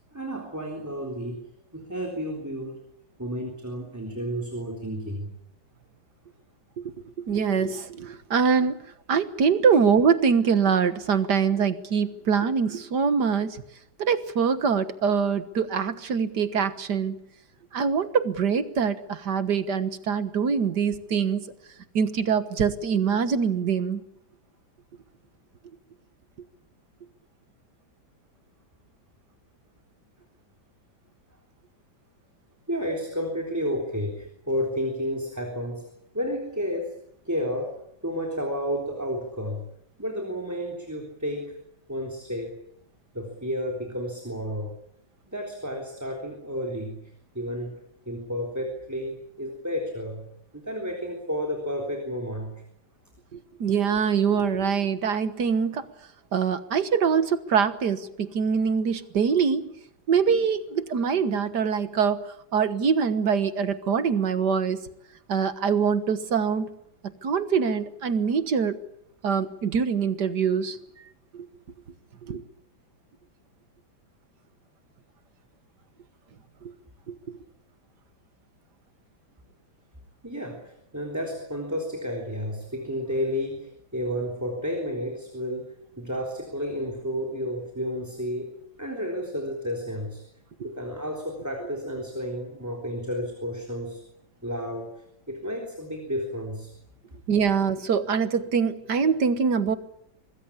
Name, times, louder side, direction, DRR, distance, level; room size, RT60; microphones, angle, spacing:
voice 1, 0.1-1.4 1.7-2.8 3.2-5.3 32.7-35.9 36.1-37.0 37.2-37.7 38.0-39.6 40.0-41.6 41.9-42.6 43.1-44.7 45.3-47.8 48.1-50.2 50.5-52.5 80.2-90.2 90.6-94.0 94.4-94.9 95.3-96.7, equal, 10° right, 1 dB, 3.6 m, -31 dB
voice 2, 6.8-8.8 9.1-13.6 14.0-17.2 17.7-21.4 21.9-24.0 53.3-55.9 56.3-59.6 60.1-62.2 62.5-64.8 65.3-66.7 67.2-68.8 69.2-70.8 71.3-71.5 72.3-72.4 76.6-76.7 77.1-77.2 97.3-99.8, right 6 dB, 60° right, 11 dB, 1.9 m, -24 dB
25.5 x 20.5 x 8.6 m, 0.76 s
omnidirectional pair, 2.1 m